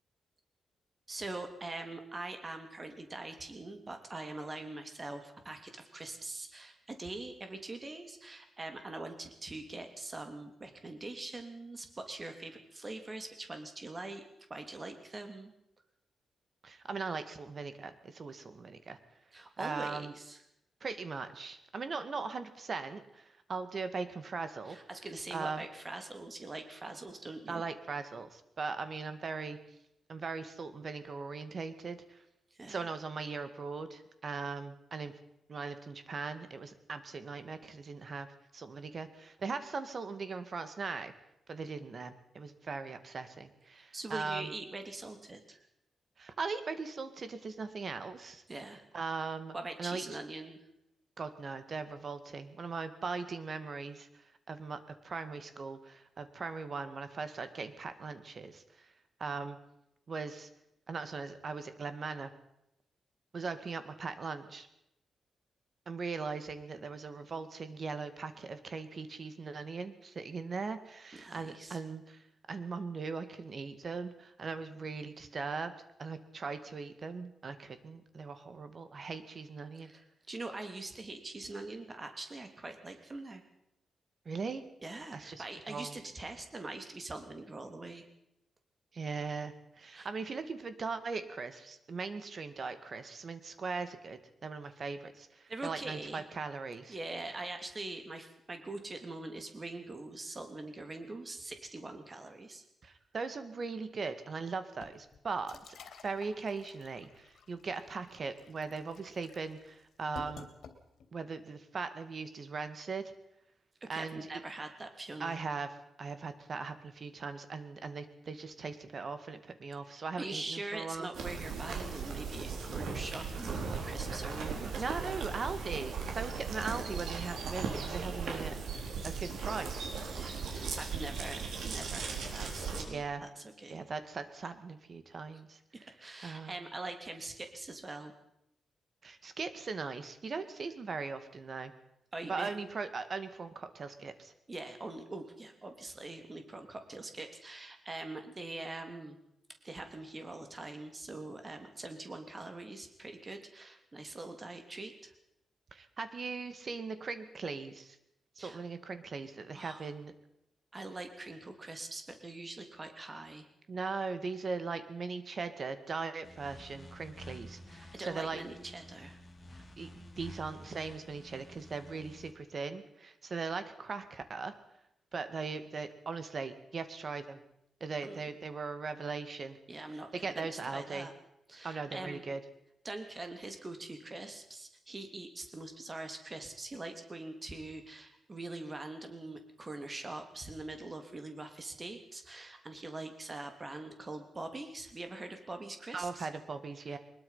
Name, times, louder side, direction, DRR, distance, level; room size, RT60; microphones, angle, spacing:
voice 1, 1.1-14.2 14.5-15.5 19.3-20.4 24.6-27.6 32.5-32.9 43.7-45.7 48.5-48.8 49.5-50.6 71.1-71.8 79.8-83.4 84.8-88.0 89.9-90.1 95.5-96.2 96.9-102.6 113.8-115.4 120.2-124.9 130.1-133.8 136.0-138.1 142.1-142.5 144.5-149.2 149.6-155.1 158.4-158.6 159.5-159.9 160.7-163.5 167.7-169.2 178.0-178.2 179.7-181.1 181.5-182.2 182.8-196.3 196.9-197.0, right 2 dB, 25° right, 6 dB, 2.9 m, -43 dB
voice 2, 16.6-19.0 19.6-20.1 20.8-24.8 25.3-25.6 27.5-29.6 30.1-32.2 32.7-35.1 35.5-38.3 38.5-41.1 41.5-44.5 46.2-48.4 48.9-50.2 51.2-58.9 59.2-59.6 60.1-60.5 60.9-62.3 63.3-64.7 65.9-75.7 76.0-79.9 84.3-84.6 85.1-86.0 88.9-97.0 102.8-105.6 106.0-110.5 111.1-113.0 113.9-114.2 115.2-121.1 124.8-128.5 129.0-130.0 132.9-133.2 133.7-135.9 136.2-136.6 139.0-141.7 142.2-144.3 155.7-158.0 158.4-160.1 163.7-168.4 169.8-174.5 175.1-177.4 177.8-179.6 180.1-181.1 181.6-182.4 195.9-197.0, right 4 dB, 45° right, 10 dB, 2.2 m, -39 dB
sound 1, 104.8-111.2, left 6 dB, 80° left, 3.2 m, -53 dB
sound 2, 121.1-132.8, right 5 dB, 85° right, 3.9 m, -37 dB
sound 3, 166.2-172.3, equal, 30° left, 3.3 m, -51 dB
23.0 x 21.0 x 5.8 m, 0.82 s
wide cardioid pair, 120°, 0 cm